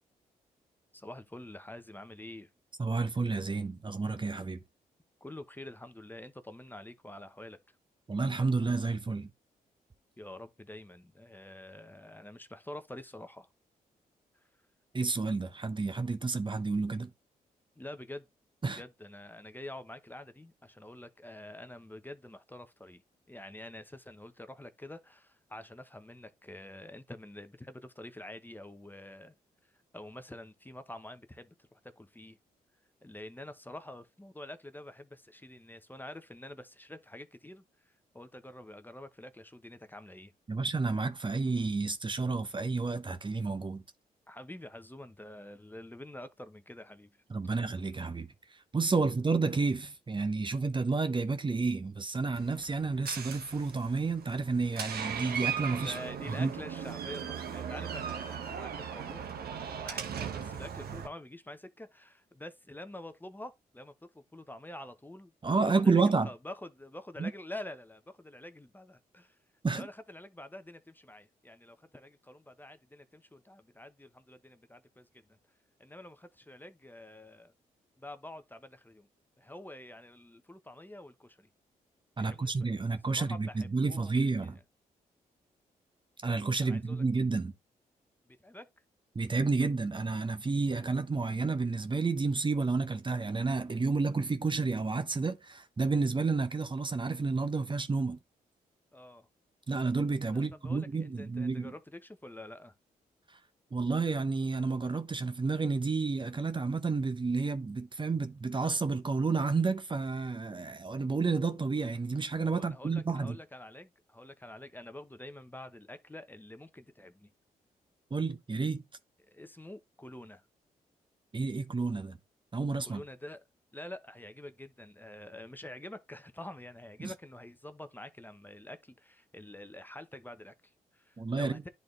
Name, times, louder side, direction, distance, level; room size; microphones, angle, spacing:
voice 1, 0.9-2.5 5.2-7.6 10.2-13.5 17.8-18.3 18.7-23.0 23.3-29.3 29.9-32.4 33.0-40.3 44.3-47.2 55.7-65.3 65.8-69.4 69.7-75.4 75.8-77.5 78.0-79.1 79.4-81.5 82.2-82.7 83.1-84.5 86.6-87.0 88.3-88.7 98.9-99.3 100.3-102.7 112.5-117.3 119.3-120.4 122.9-123.4 123.7-131.7, left 1 dB, 10° left, 1.0 m, -47 dB
voice 2, 2.8-4.6 8.1-9.3 14.9-17.1 18.6-18.8 40.5-43.8 47.3-56.0 56.3-56.5 65.4-66.3 67.2-67.3 69.6-69.9 82.2-84.6 86.2-87.5 89.1-98.2 99.7-101.7 103.3-103.4 103.7-113.4 118.1-118.8 121.3-122.2 122.5-123.0 127.0-127.1 131.2-131.6, right 4 dB, 30° right, 0.9 m, -30 dB
Door, 52.4-61.1, right 8 dB, 70° right, 1.3 m, -38 dB
10.5 x 4.1 x 3.2 m
supercardioid pair, 50°, 16 cm